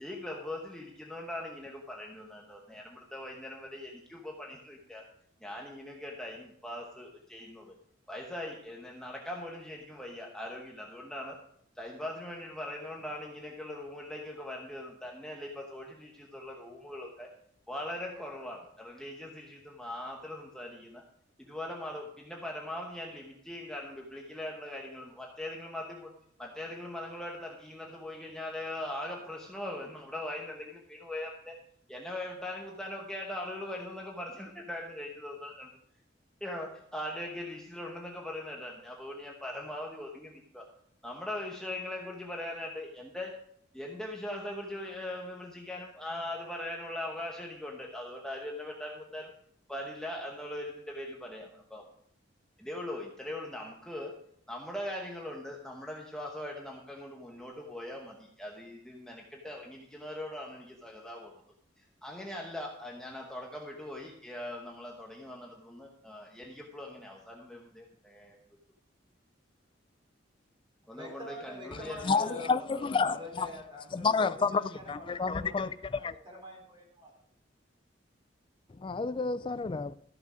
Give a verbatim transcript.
ഈ ക്ലബ് ഹൗസിൽ ഇരിക്കുന്നോണ്ടാണ് ഇങ്ങനെയൊക്കെ പറയുന്നത് കേട്ടോ. നേരം എടുത്ത വൈകുന്നേരം വരെ എനിക്കും ഇപ്പൊ പണിയൊന്നും ഇല്ല. ഞാൻ ഇങ്ങനെയൊക്കെ ടൈം പാസ് ചെയ്യുന്നത്. വയസ്സായി, നടക്കാൻ പോലും ശരിക്കും വയ്യ, ആരോഗ്യമില്ല. അതുകൊണ്ടാണ് ടൈം പാസിന് വേണ്ടിയിട്ട് പറയുന്നതുകൊണ്ടാണ് ഇങ്ങനെയൊക്കെയുള്ള റൂമുകളിലേക്കൊക്കെ വരേണ്ടി വന്നത്. തന്നെയല്ല ഇപ്പൊ സോഷ്യൽ ഇഷ്യൂസ് ഉള്ള റൂമുകളൊക്കെ വളരെ കുറവാണ്. റിലീജിയസ് ഇഷ്യൂസ് മാത്രം സംസാരിക്കുന്ന ഇതുപോലെ മതം. പിന്നെ പരമാവധി ഞാൻ ലിമിറ്റ് ചെയ്യും. കാരണം ബിബ്ലിക്കലായിട്ടുള്ള കാര്യങ്ങൾ മറ്റേതെങ്കിലും മതം മറ്റേതെങ്കിലും മതങ്ങളുമായിട്ട് തർക്കിക്കുന്നിടത്ത് പോയി കഴിഞ്ഞാൽ ആകെ പ്രശ്നമാകും. നമ്മുടെ വായിൽ എന്തെങ്കിലും വീണ് പോയാൽ പിന്നെ എന്നെ വെട്ടാനും കുത്താനും ഒക്കെ ആയിട്ട് ആളുകൾ വരുന്നൊക്കെ പറഞ്ഞിട്ടുണ്ടായിരുന്നു. കഴിഞ്ഞ ദിവസം കണ്ടു ആരുടെയൊക്കെ ലിസ്റ്റിലുണ്ടെന്നൊക്കെ പറയുന്നുണ്ടായിരുന്നു. അതുകൊണ്ട് ഞാൻ പരമാവധി ഒതുങ്ങി നിൽക്കുക. നമ്മുടെ വിഷയങ്ങളെ കുറിച്ച് പറയാനായിട്ട് എന്റെ എന്റെ വിശ്വാസത്തെ കുറിച്ച് വിമർശിക്കാനും അത് പറയാനുള്ള അവകാശം എനിക്കുണ്ട്. അതുകൊണ്ട് ആരും എന്നെ വെട്ടാനും കുത്താനും പാടില്ല എന്നുള്ള ഇതിന്റെ പേരിൽ പറയാം. അപ്പൊ ഇതേ ഉള്ളൂ, ഇത്രയേ ഉള്ളൂ. നമുക്ക് നമ്മുടെ കാര്യങ്ങളുണ്ട്, നമ്മുടെ വിശ്വാസമായിട്ട് നമുക്ക് അങ്ങോട്ട് മുന്നോട്ട് പോയാൽ മതി. അത് ഇത് മെനക്കെട്ട് ഇറങ്ങിയിരിക്കുന്നവരോടാണ് എനിക്ക് സഹതാപമുള്ളത്. അങ്ങനെയല്ല, ഞാൻ ആ തുടക്കം വിട്ടുപോയി. നമ്മളെ തുടങ്ങി വന്നിടത്തുനിന്ന് എനിക്കെപ്പോഴും അങ്ങനെ അവസാനം വരുമ്പോഴേ ഒന്ന് കൊണ്ടുപോയി കൺക്ലൂഡ് ചെയ്യാൻ അത് സാരമില്ല.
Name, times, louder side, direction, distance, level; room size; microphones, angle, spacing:
voice 1, 0.0-5.0 5.4-7.7 8.1-11.4 11.8-17.3 17.7-21.0 21.4-26.1 26.4-31.5 31.9-35.7 36.4-40.6 41.0-43.4 43.7-49.3 49.7-51.8 52.6-54.2 54.5-61.3 62.0-68.3 70.9-72.3, left 1 dB, 5° left, 1.0 m, -40 dB
voice 2, 70.9-77.1, left 1 dB, 25° right, 4.2 m, -45 dB
voice 3, 72.1-73.5 73.9-75.7 76.0-76.1 78.7-79.9, left 4 dB, 30° left, 0.4 m, -29 dB
13.5 x 6.5 x 5.0 m
head